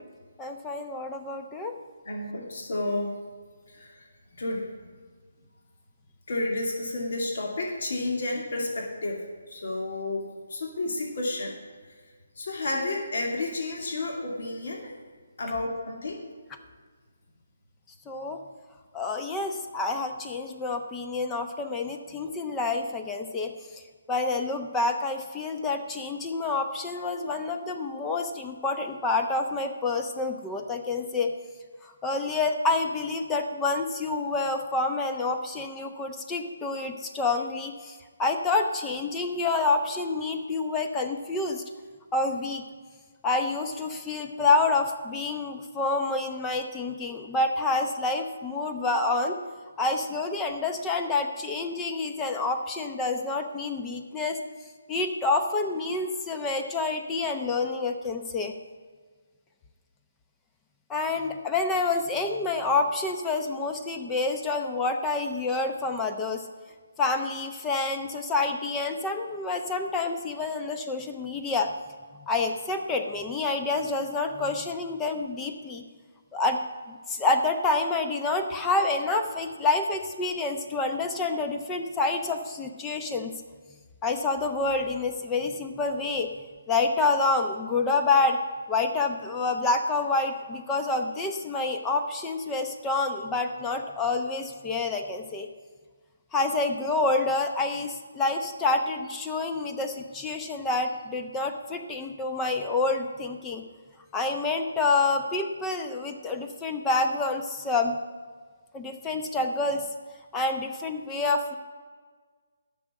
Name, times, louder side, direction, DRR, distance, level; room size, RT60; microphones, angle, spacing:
voice 1, 0.4-1.7 18.1-18.4 18.9-23.5 24.1-31.3 31.8-41.6 42.1-42.6 43.2-49.4 49.8-54.4 54.9-58.5 60.9-66.4 67.0-71.7 72.3-75.8 76.3-76.6 76.9-83.3 84.0-86.3 86.7-88.4 88.7-95.5 96.3-103.6 104.1-108.0 108.7-109.9 110.3-111.6, left 3 dB, 15° left, 5 dB, 0.8 m, -28 dB
voice 2, 2.1-3.1 3.7-4.0 4.3-4.6 6.3-11.5 12.4-14.9 15.4-16.2, left 2 dB, 55° left, -1 dB, 2.5 m, -31 dB
10.5 x 6.4 x 8.2 m, 1.5 s
figure-of-eight pair, 145°, 0 cm